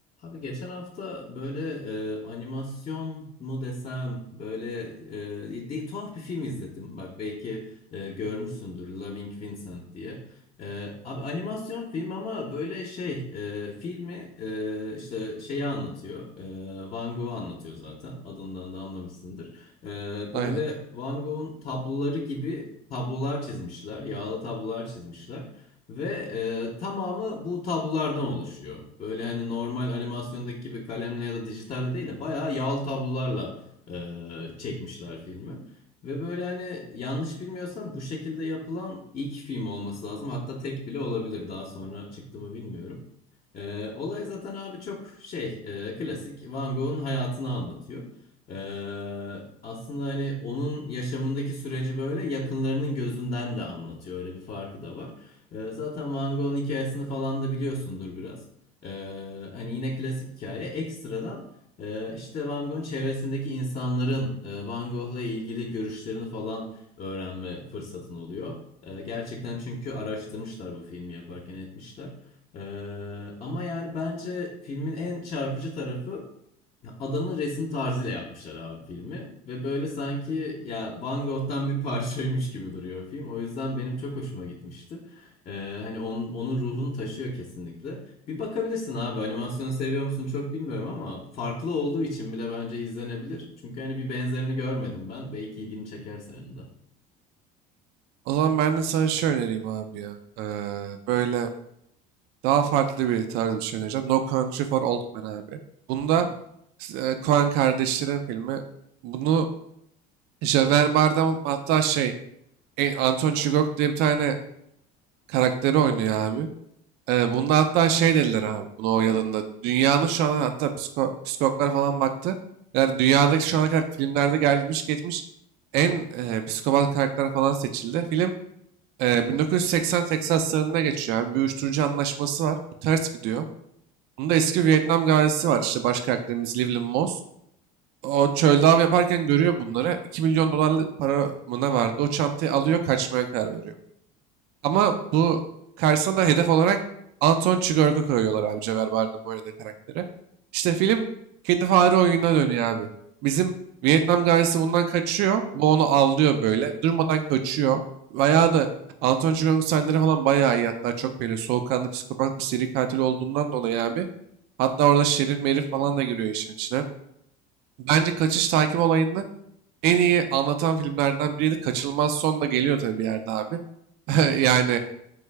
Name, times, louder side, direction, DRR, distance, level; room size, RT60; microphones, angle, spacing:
voice 1, 0.2-25.5 25.9-33.6 33.9-35.6 36.0-43.0 43.5-48.1 48.5-58.4 58.8-61.4 61.8-68.6 68.8-72.1 72.5-76.2 76.8-96.7 106.1-106.3, left 2 dB, 35° left, 1 dB, 0.7 m, -33 dB
voice 2, 98.3-101.5 102.4-105.6 105.9-106.3 106.8-108.6 109.0-109.5 110.4-112.1 112.8-114.4 115.3-116.5 117.1-122.4 122.7-125.2 125.7-128.3 129.0-132.6 132.8-133.5 134.2-137.2 138.0-143.7 144.6-145.4 145.8-146.8 147.2-150.0 150.5-151.1 151.4-152.9 153.2-153.5 153.8-157.8 158.1-158.7 159.0-164.1 164.6-166.8 167.8-169.2 169.8-173.6 174.1-174.8, right 9 dB, 65° right, 7 dB, 0.4 m, -23 dB
3.8 x 3.2 x 3.3 m, 0.74 s
supercardioid pair, 110°, 18 cm